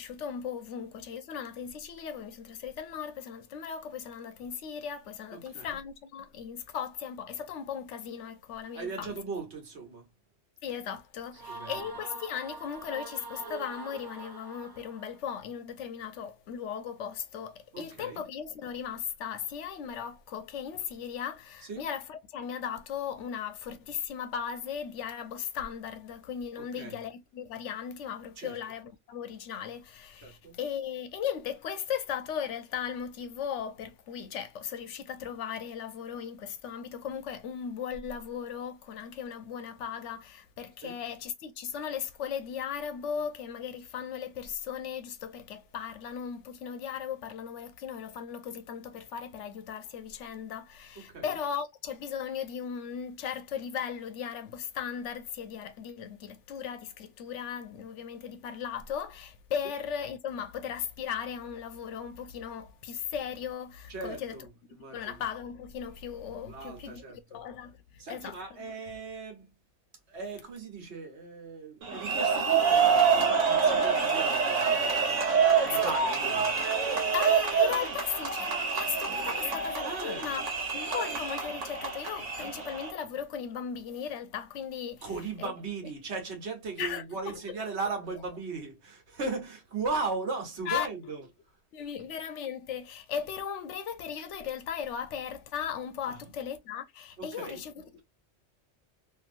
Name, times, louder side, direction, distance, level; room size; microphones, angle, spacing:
voice 1, 0.0-9.1 10.6-64.4 64.9-68.7 75.7-75.9 76.2-76.3 77.1-80.4 80.7-85.1 85.4-85.5 86.8-87.4 90.7-90.9 91.7-98.0, left 8 dB, 80° left, 0.9 m, -37 dB
voice 2, 5.3-5.7 8.7-10.1 11.5-11.8 17.7-18.2 21.7-21.9 26.8-27.0 28.4-28.6 30.2-30.6 40.8-41.0 51.0-51.4 63.9-65.1 66.5-67.2 68.0-69.5 70.1-75.2 75.6-76.5 79.8-80.3 85.0-91.2 96.1-96.2 97.2-97.6, right 4 dB, 65° right, 1.4 m, -37 dB
sound 1, 11.4-15.2, right 4 dB, 30° right, 0.5 m, -44 dB
sound 2, 71.8-82.9, right 6 dB, 90° right, 1.2 m, -27 dB
3.0 x 2.6 x 2.5 m
omnidirectional pair, 1.2 m